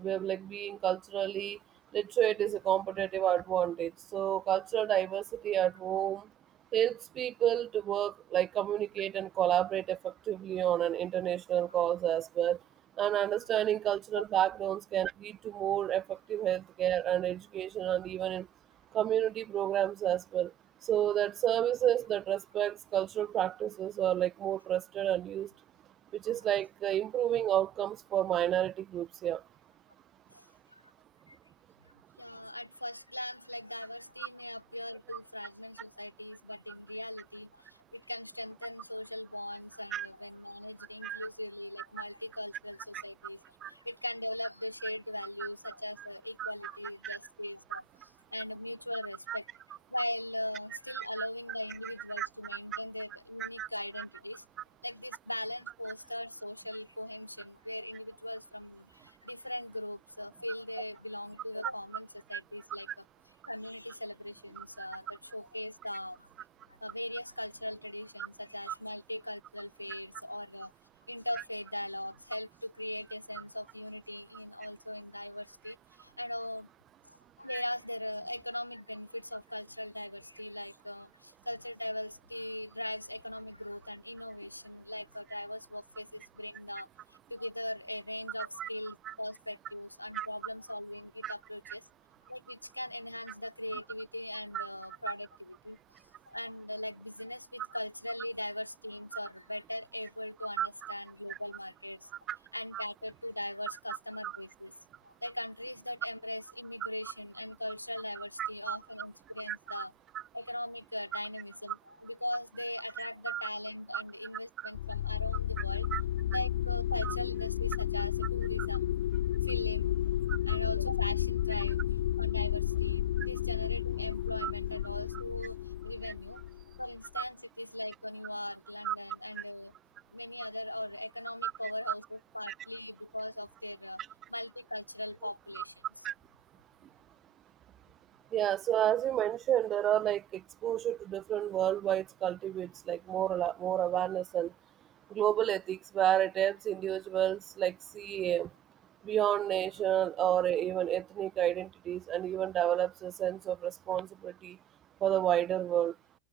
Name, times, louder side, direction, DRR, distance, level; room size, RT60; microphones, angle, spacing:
voice 1, 0.0-1.6 1.9-6.3 6.7-12.6 13.0-18.5 18.9-20.5 20.8-25.5 26.1-29.4 39.9-40.1 41.0-41.3 42.9-43.0 43.6-43.7 46.0-46.1 46.4-46.5 47.0-47.2 47.7-47.8 49.3-49.4 50.9-51.3 51.8-51.9 52.2-52.3 53.4-53.7 64.6-64.7 68.7-68.8 88.6-88.7 89.0-89.1 90.1-90.3 91.2-91.3 91.7-91.8 94.5-94.7 100.6-100.9 102.3-102.4 102.7-102.8 104.2-104.3 108.4-108.8 109.5-109.8 113.0-113.4 113.9-114.0 114.6-114.7 115.6-115.7 115.9-116.0 117.0-117.2 120.3-120.4 124.4-124.5 127.2-127.3 128.8-129.0 131.4-131.5 135.6-135.7 136.0-136.1 138.3-144.5 145.1-148.5 149.0-154.6 155.0-155.9, right 11 dB, 30° right, 0.8 m, -30 dB
voice 2, 30.3-30.8 31.3-31.4 31.8-31.9 32.2-47.8 48.3-49.5 49.9-54.5 54.8-63.1 63.5-66.3 66.7-70.7 71.1-76.7 77.0-91.8 92.3-95.8 96.3-102.1 102.5-104.7 105.0-109.9 110.3-115.9 116.3-119.0 119.4-120.1 120.5-126.4 126.8-129.8 130.1-134.0 134.3-136.0 148.2-148.3, left 1 dB, 85° left, 3.7 m, -40 dB
sound 1, 114.7-127.0, left 13 dB, 60° left, 2.9 m, -32 dB
open air
figure-of-eight pair, 90°, 0 cm